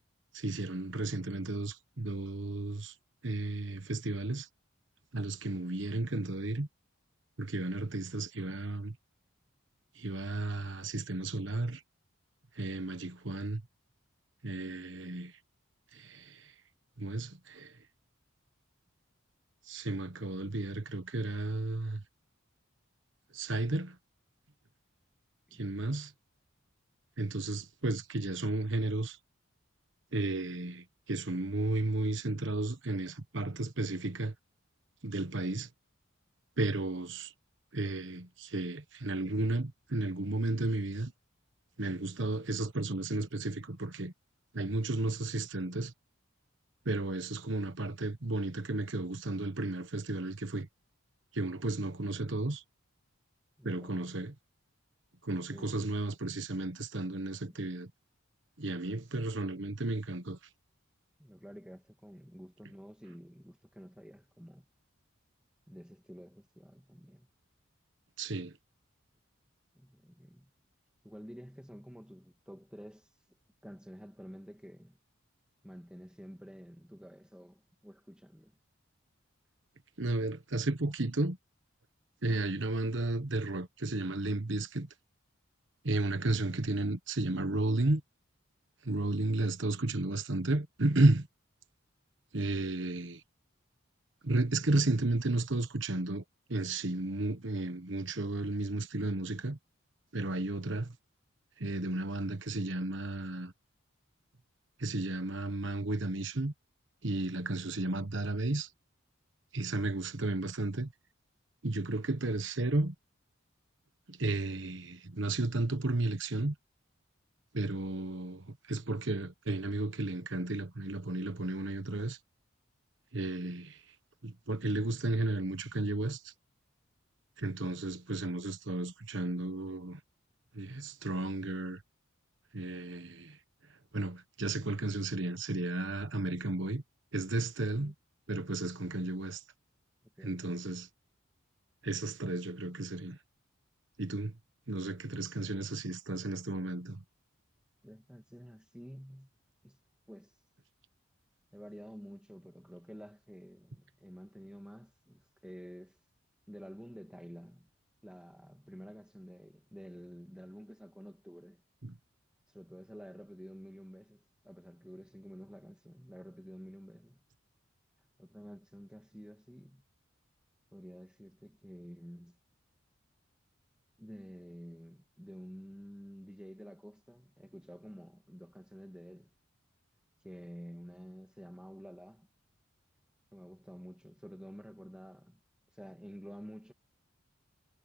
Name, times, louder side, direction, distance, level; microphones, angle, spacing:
voice 1, 0.3-3.0 3.2-4.5 5.1-6.7 7.4-9.0 9.9-11.8 12.5-13.6 14.4-15.4 15.9-16.6 17.0-17.8 19.6-22.0 23.3-24.0 25.5-26.1 27.2-29.2 30.1-34.3 35.0-35.7 36.6-37.3 37.7-41.1 41.8-44.1 44.5-45.9 46.8-50.7 51.3-52.6 53.6-54.3 55.2-57.9 58.6-60.4 68.2-68.6 80.0-81.4 82.2-84.9 85.8-88.0 88.8-91.3 92.3-93.2 94.2-96.2 96.5-99.6 100.1-101.0 101.6-103.5 104.8-106.5 107.0-108.7 109.5-110.9 111.6-112.9 114.1-116.5 117.5-122.2 123.1-124.0 124.2-126.3 127.4-130.0 130.5-131.8 132.5-133.4 133.7-136.8 137.1-137.9 138.3-139.4 140.2-140.9 141.8-143.2 144.0-144.4 144.7-147.0 161.8-162.0, right 2 dB, 65° right, 1.3 m, -33 dB
voice 2, 53.6-54.1 55.5-55.7 57.5-57.6 61.2-64.7 65.7-67.3 69.7-70.5 71.0-73.1 73.6-75.0 75.6-78.6 137.7-137.9 140.2-140.5 147.8-149.3 149.6-149.8 150.1-150.3 151.5-156.0 156.5-157.7 158.0-161.6 162.5-167.2 168.2-169.8 170.7-172.4 174.0-179.3 180.2-182.3 183.3-185.4 185.7-186.7, equal, 5° right, 2.5 m, -50 dB
head